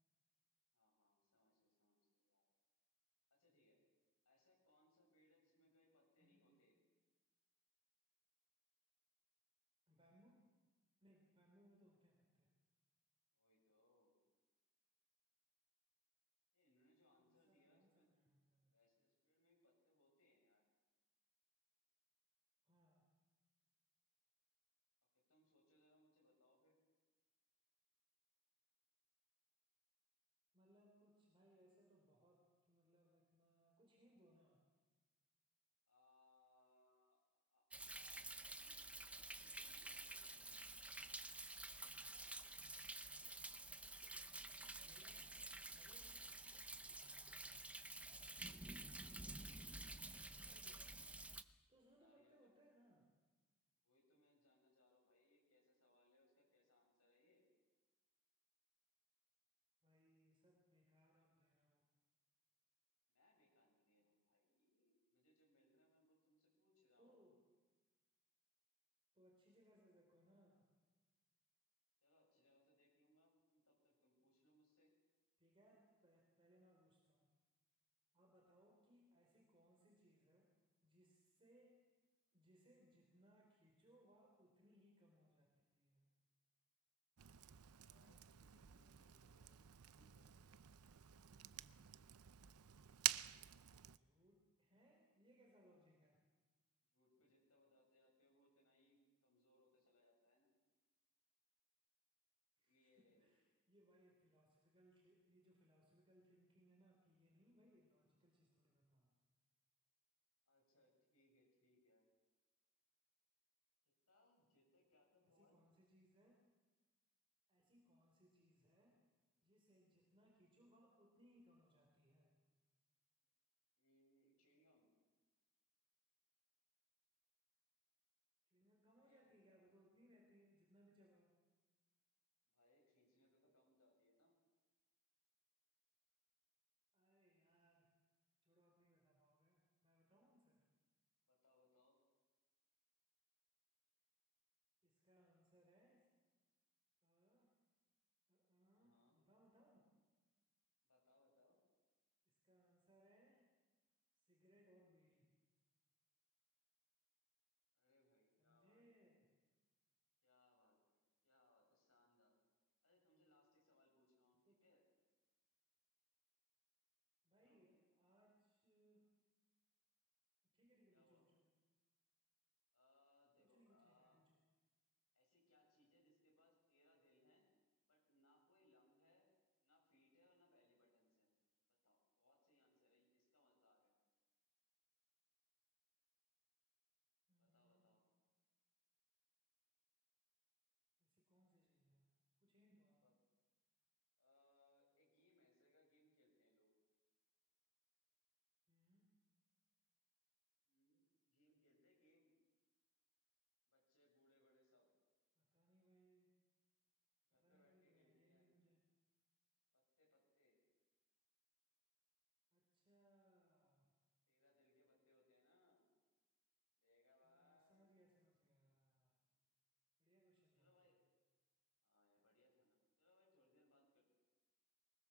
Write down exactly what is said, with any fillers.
हाँ हाँ हाँ, समझ गया समझ गया यार। अच्छा ठीक है। ऐसा कौन सा पेड़ है जिसमें कई पत्ते नहीं होते? बैम्बू। नहीं, बैम्बू में तो होते हैं पत्ते। वही तो। ए, इन्होंने जो आंसर ऐसा दिया कौन सा इसमें, पेड़ होता है? वैसे इस पेड़ में भी पत्ते होते हैं यार। हाँ। ओके तुम सोचो जरा, मुझे बताओ फिर। मतलब कुछ भाई ऐसे तो बहुत, मतलब इतना कुछ हिंट दो ना। आ, आ, आ, मैं इसका हिंट देने की कोशिश करूंगा। बोलो। खजूर। नहीं है। तो उसमें तो नहीं पत्ते होता। होते हैं ना। वही तो मैं जानना चाह रहा हूँ भाई, ये कैसा सवाल है, उसका कैसा आंसर है ये। भाई सब बेकार आप दे रहे हो। मैं बेकार नहीं दे रहा हूँ भाई, मुझे जब मिल रहा है मैं वो तुमसे पूछ रहा तो हूँ। तो अच्छी जगह से देखो ना। चलो अच्छी जगह से देख लूंगा, तब तक तुम पूछ लो मुझसे। ठीक है। पह, पहले मैं पूछता हूँ। आप बताओ कि ऐसी कौन सी चीज़ है जिससे जिसे जितना खींचो वह उतनी ही कम हो जाती है। यार जितना खींचो झूठ है। ये कैसा लॉजिक है? झूठ को जितना बताते जाते हो वो उतना ही कमजोर होता चला जाता है ना, इसलिए। ये भाई फिलोसफिकल, ये जो फिलोसफिकल थिंकिंग है ना आपकी, ये नहीं भाई, लॉजिकल चीज़ थोड़ी बताओ। अच्छा ठीक है ठीक है। बता, जितना क्या था ऐसी सवाल? कौन सी चीज़ है ऐसी कौन सी चीज़ है जिसे जितना खींचो वह उतनी ही कम हो जाती है। च्युइंगम। च्युइंगम कम हो जाती है क्या? वो तो उतनी रहती है जितना भी चबाओ। भाई खींचने पे तो कम हो जाती है ना। अरे यार, छोड़ो, आप नहीं बता पाओगे। मैं बताऊं आंसर? बताओ बताओ। इसका आंसर है अ, अ, अ, हाँ बताऊं बताऊं? बताओ बताओ। इसका आंसर है सिगरेट और बीड़ी। अरे भाई क्या समझे? बात है, क्या बात है, क्या बात है, शानदार। अरे तुमसे लास्ट एक सवाल पूछ रहा हूँ, ठीक है? भाई हेलो। आज ठीक है ठीक है, क्या पूछो हुआ? पूछो। आ, देखो कुछ नहीं कुछ नहीं भाई, आ, पूछो। ऐसी क्या चीज है जिसके पास तेरह दिल हैं, बट ना कोई लंग है, ना फीट है और ना बेली बटन है? बताओ, बहुत सही आंसर है, इसका मजेदार है। बताओ हम्म, बताओ। ऐसी कौन सी चीज़ है? कुछ हिंट दो आप। बत, आ, एक गेम है, ऐसे का गेम खेलते हैं लोग। हम्म। हम्म गेम खेलते हैं, गेम। बच्चे बूढ़े बड़े सब पता नहीं भाई। घर पता पे नहीं बैठ भाई, के कोई आइडिया खेलते ही हैं। नहीं मुझे। पत्ते पत्ते। अच्छा। तेरह दिल के पत्ते होते हैं ना। देखा हाँ समझ भाई। गया समझ गया। बढ़िया क्वेश्चन था चलो भाई। भाई। हाँ यार बढ़िया था ना, चलो भाई थोड़ी देर बात करते हैं।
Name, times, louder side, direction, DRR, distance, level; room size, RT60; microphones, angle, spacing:
voice 1, 0.7-2.5 3.3-3.8 4.3-6.8 13.3-14.2 16.5-18.1 18.7-20.6 25.1-26.8 35.9-40.5 44.6-45.0 47.0-47.4 48.8-49.6 51.9-52.5 53.8-57.5 63.1-67.4 72.0-74.9 76.7-76.8 87.8-90.3 96.9-100.6 102.7-103.3 110.5-112.1 113.9-115.6 123.8-124.9 129.0-129.4 132.5-134.3 141.3-142.0 148.7-149.2 150.8-151.6 157.7-158.8 160.2-161.0 161.2-162.3 162.8-164.8 167.4-167.6 170.9-171.3 172.7-174.2 175.1-177.5 177.9-179.3 179.6-181.3 181.7-183.9 187.4-188.0 193.0-193.2 194.2-196.7 200.7-202.4 203.7-204.9 207.3-208.5 209.7-210.6 214.3-215.9 216.8-218.0 220.5-221.0 221.8-224.0, left 1 dB, 75° left, 0 dB, 7.4 m, -76 dB
voice 2, 9.9-10.5 11.0-12.5 17.2-18.7 22.6-23.1 30.5-34.6 44.8-45.3 45.7-46.2 50.3-50.9 51.7-53.1 59.8-61.9 67.0-67.4 69.1-70.7 75.4-77.4 78.1-80.5 80.8-81.8 82.3-86.0 93.9-96.2 102.6-109.1 115.2-116.4 117.5-119.0 119.4-122.3 128.5-131.3 136.9-137.9 138.4-140.6 144.8-146.1 147.0-147.5 148.3-149.9 152.3-153.5 154.2-155.3 158.4-159.3 164.4-164.6 167.2-169.1 170.4-171.4 173.4-174.4 187.3-187.9 191.0-192.0 192.4-193.0 198.7-199.2 205.4-206.3 207.4-208.8 212.5-213.9 217.2-219.1 220.0-220.9, equal, 25° right, -1 dB, 4.1 m, -73 dB
Thunder, 37.7-51.4, right 2 dB, 5° right, 0.8 m, -52 dB
Fire, 87.2-94.0, right 14 dB, 90° right, 0.6 m, -49 dB
23.0 x 21.0 x 7.3 m, 1.2 s
head